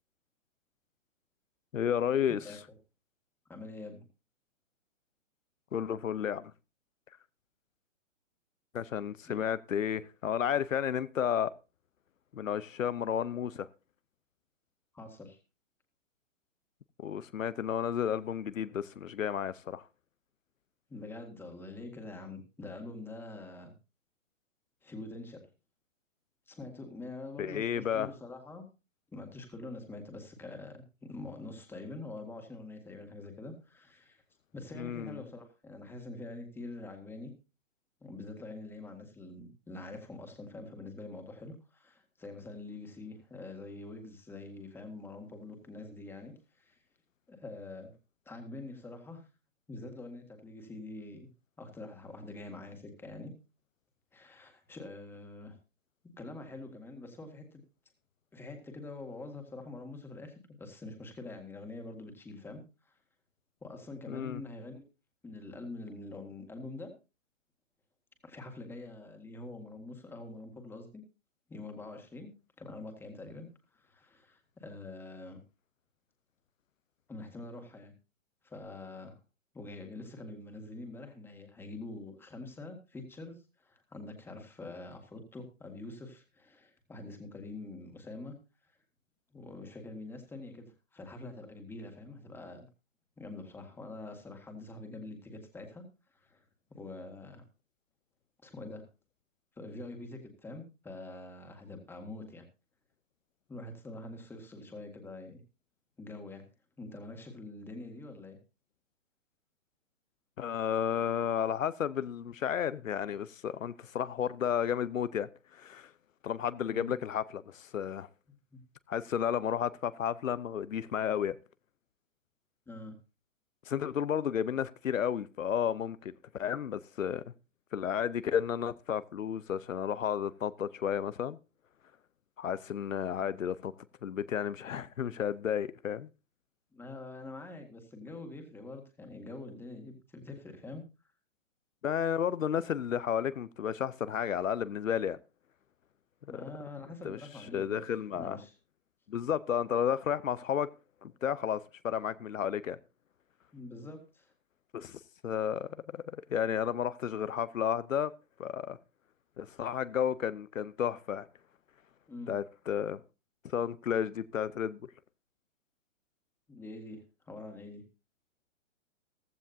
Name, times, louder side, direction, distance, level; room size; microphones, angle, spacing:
voice 1, 1.7-2.6 5.7-6.5 8.7-11.5 12.3-13.7 17.0-19.9 27.4-28.1 34.8-35.2 64.1-64.4 110.4-115.9 116.2-118.1 118.9-121.4 123.7-127.2 127.7-131.4 132.4-133.7 134.0-136.1 141.8-145.2 147.0-147.2 147.5-148.4 149.1-150.7 151.0-152.8 154.7-158.1 158.4-158.8 159.4-161.3 162.3-163.0 163.4-164.8, left 9 dB, 85° left, 0.8 m, -32 dB
voice 2, 3.5-4.1 9.3-9.4 14.9-15.4 20.9-23.7 24.8-25.5 26.5-28.7 29.1-34.2 34.5-37.3 38.0-46.8 47.3-47.9 48.3-49.3 49.7-51.3 51.6-53.3 54.1-55.6 56.0-57.6 58.3-62.9 63.6-64.8 65.2-66.9 68.2-71.0 71.5-72.3 72.6-73.5 73.7-75.4 77.1-77.9 78.4-79.2 79.5-88.3 89.3-92.7 93.2-95.9 96.1-96.4 96.7-97.4 98.4-98.9 99.6-102.5 103.5-105.4 106.0-106.5 106.8-108.4 116.7-116.9 118.3-118.6 122.7-123.0 136.7-140.8 146.3-147.8 148.2-148.5 153.5-154.3 162.1-162.3 166.5-167.8, left 2 dB, 5° left, 1.8 m, -45 dB
15.0 x 13.5 x 2.7 m
hypercardioid pair, 140°, 38 cm